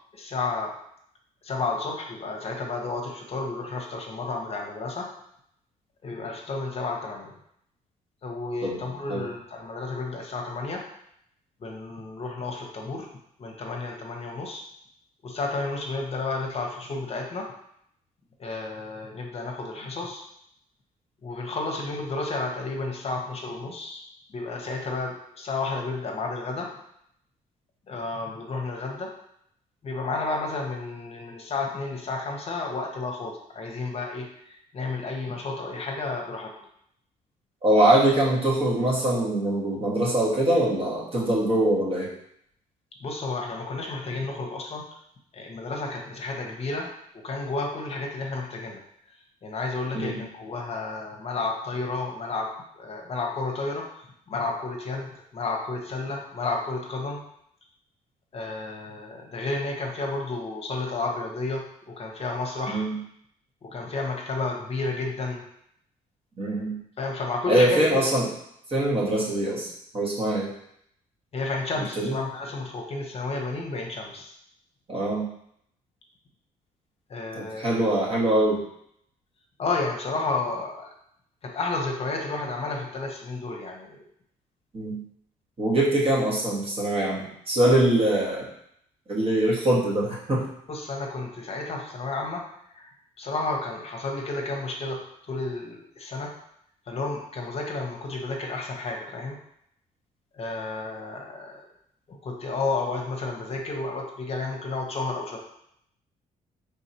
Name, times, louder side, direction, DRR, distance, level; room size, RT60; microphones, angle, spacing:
voice 1, 0.1-0.7 1.4-5.1 6.0-7.3 8.2-10.8 11.6-13.1 13.4-14.6 15.2-17.5 18.4-20.2 21.2-24.0 24.3-26.7 27.9-29.1 29.8-36.5 43.0-44.8 45.3-46.9 47.2-48.8 49.4-52.5 52.8-57.2 58.3-62.9 63.6-65.4 67.0-68.0 71.3-74.3 77.1-77.7 79.6-80.9 81.4-84.0 90.7-92.4 92.7-92.9 93.2-95.0 95.3-96.3 96.9-99.4 100.3-101.6 102.1-105.4, left 3 dB, 45° left, 1 dB, 0.9 m, -31 dB
voice 2, 37.6-42.1 49.9-50.2 62.7-63.0 66.4-66.7 67.5-68.3 68.7-69.7 69.9-70.5 72.0-72.1 74.9-75.2 77.3-78.6 84.7-85.0 85.6-88.5 89.1-90.4, right 1 dB, 40° right, -5 dB, 1.6 m, -23 dB
4.7 x 3.5 x 2.9 m, 0.73 s
cardioid pair, 90°, 15 cm